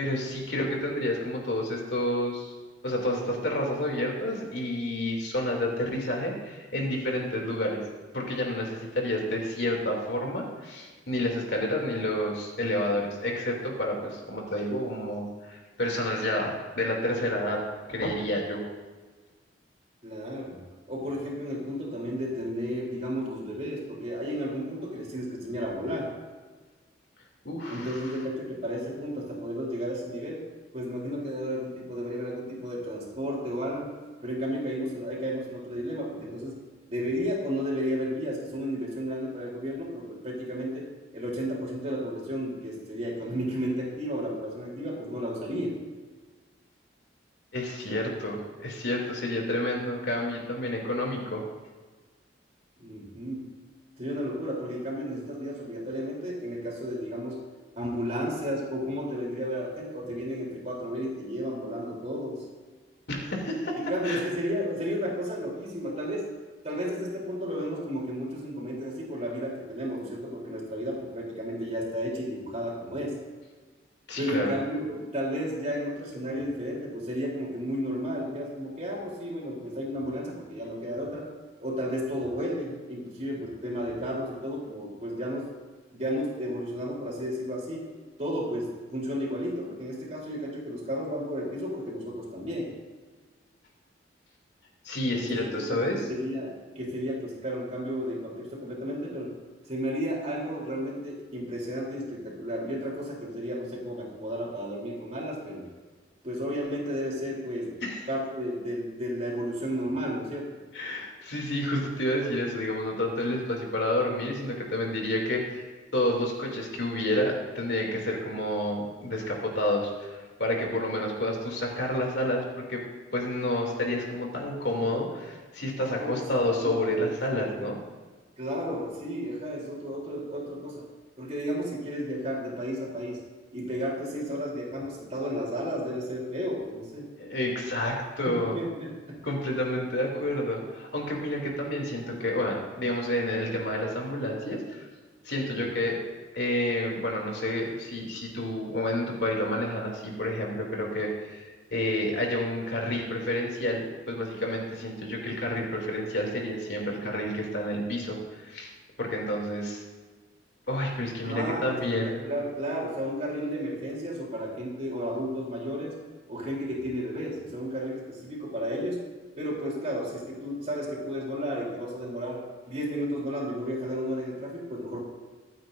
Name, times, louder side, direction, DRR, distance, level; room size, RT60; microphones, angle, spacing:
voice 1, 0.0-2.5 2.8-7.8 8.1-17.6 17.9-18.6 27.4-28.1 47.5-51.4 63.1-63.8 64.0-64.2 74.1-74.6 94.8-96.0 107.8-108.0 110.7-115.6 115.9-122.8 123.1-127.8 137.2-138.5 139.2-144.9 145.2-146.0 146.3-158.7 159.0-159.8 160.7-162.2, left 1 dB, 70° left, -1 dB, 3.2 m, -29 dB
voice 2, 20.0-20.6 20.9-26.1 27.7-30.5 30.7-33.9 34.2-36.6 36.9-40.9 41.1-45.8 52.8-53.5 54.0-57.4 57.8-62.4 63.8-66.3 66.6-73.1 74.2-81.3 81.6-85.5 85.9-87.9 88.2-92.7 95.1-99.3 99.7-105.7 106.2-107.7 108.1-110.5 125.8-127.1 128.4-130.9 131.2-133.2 133.5-137.1 138.3-139.2 145.4-145.7 161.2-166.0 166.3-169.0 169.4-175.0, equal, 40° right, -3 dB, 3.9 m, -33 dB
25.0 x 9.2 x 2.8 m, 1.4 s
head